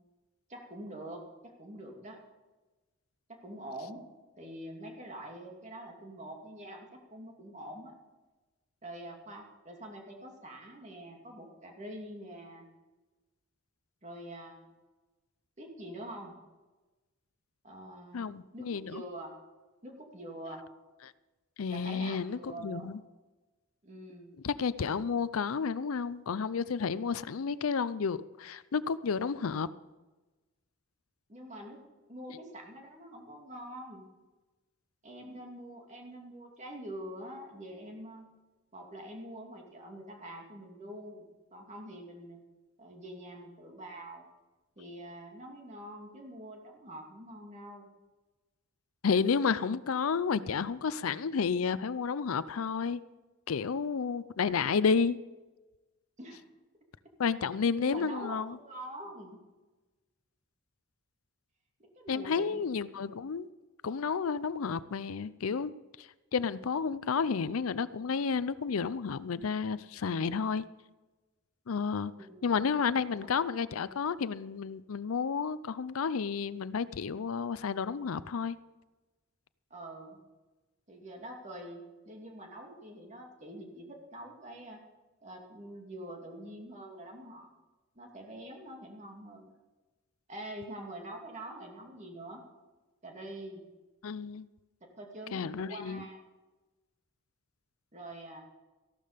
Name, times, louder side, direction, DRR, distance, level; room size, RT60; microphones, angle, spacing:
voice 1, 0.5-1.2 1.6-2.2 3.3-4.0 4.4-7.9 8.8-12.7 14.0-14.7 15.6-16.3 17.6-18.3 18.5-19.3 19.8-20.6 21.7-22.9 23.8-24.3 31.3-31.8 32.1-34.1 35.0-38.3 38.7-42.4 42.8-44.3 44.8-47.9 56.2-56.4 57.8-59.4 61.8-62.6 72.2-72.6 73.0-73.1 79.7-80.2 80.9-84.8 85.2-87.5 88.0-89.5 90.3-92.4 93.0-93.6 95.0-96.2 97.9-98.4, right 1 dB, 35° right, 1 dB, 2.6 m, -45 dB
voice 2, 18.1-19.0 21.6-23.0 24.4-29.7 32.3-32.4 49.0-53.0 53.5-55.2 57.2-58.6 62.1-63.5 63.8-65.7 66.0-70.6 71.7-72.1 72.4-78.6 94.0-94.5 95.3-96.1, left 5 dB, 90° left, 17 dB, 0.5 m, -31 dB
14.5 x 12.0 x 5.1 m, 1.2 s
head